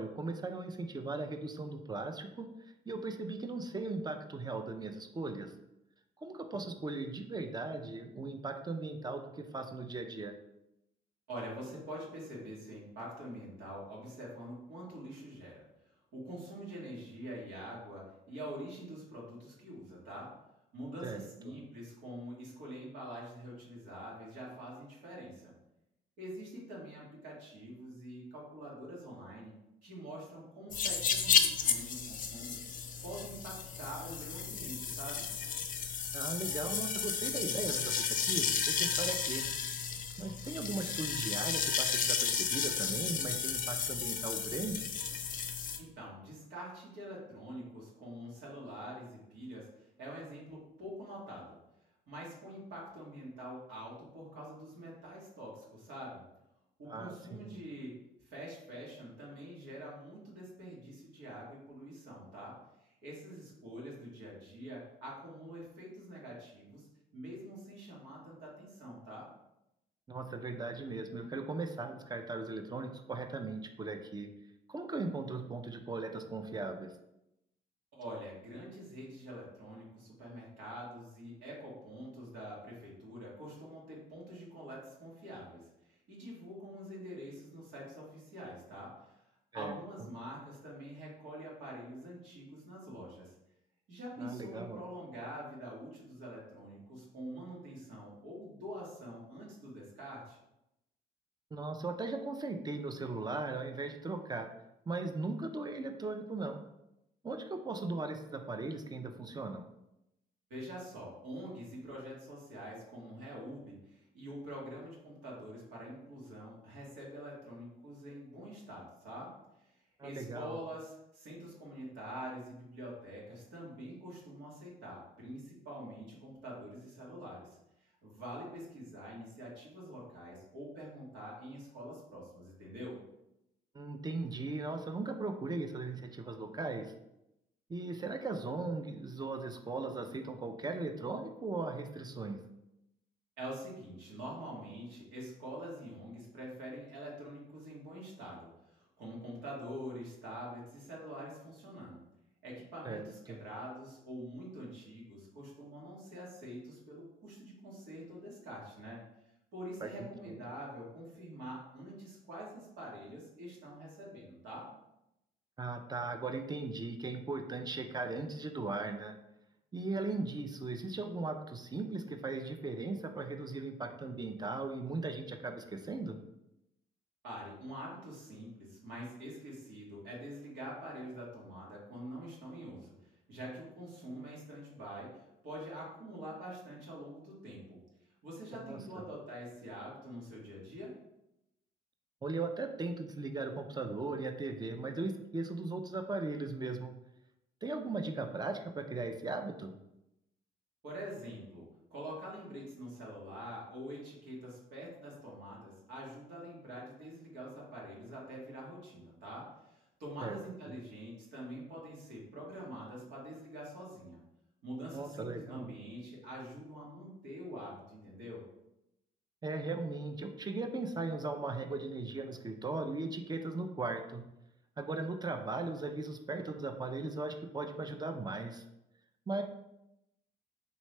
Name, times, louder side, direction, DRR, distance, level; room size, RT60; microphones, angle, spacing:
voice 1, 0.0-2.5 2.9-5.5 6.2-10.4 21.0-21.6 36.1-39.5 40.2-44.9 56.9-57.6 70.1-74.3 74.7-76.9 89.5-89.8 94.2-94.8 101.5-104.5 104.9-106.7 107.2-109.6 120.0-120.6 133.7-136.9 137.7-142.4 152.8-153.4 159.8-160.4 165.6-169.1 169.7-176.2 188.5-188.8 192.2-196.9 197.6-199.7 210.2-210.4 214.9-215.7 219.4-224.2 224.8-228.6 229.3-229.4, right 3 dB, 20° right, 6 dB, 0.5 m, -38 dB
voice 2, 11.3-15.6 16.1-20.3 20.7-25.5 26.2-29.5 29.8-32.6 33.0-35.3 45.8-49.7 50.0-51.5 52.1-56.2 56.8-57.9 58.2-66.9 67.1-69.3 77.9-89.2 89.5-93.3 93.9-100.4 110.5-119.3 119.7-119.8 120.0-127.5 127.8-133.0 143.4-152.0 152.4-159.0 159.5-164.7 177.2-187.8 188.2-190.9 200.8-214.2 214.6-218.4, equal, 85° right, -4 dB, 1.5 m, -46 dB
sound 1, 30.7-45.8, left 7 dB, 50° left, 0.5 m, -33 dB
3.6 x 3.1 x 3.2 m, 0.86 s
supercardioid pair, 65°, 18 cm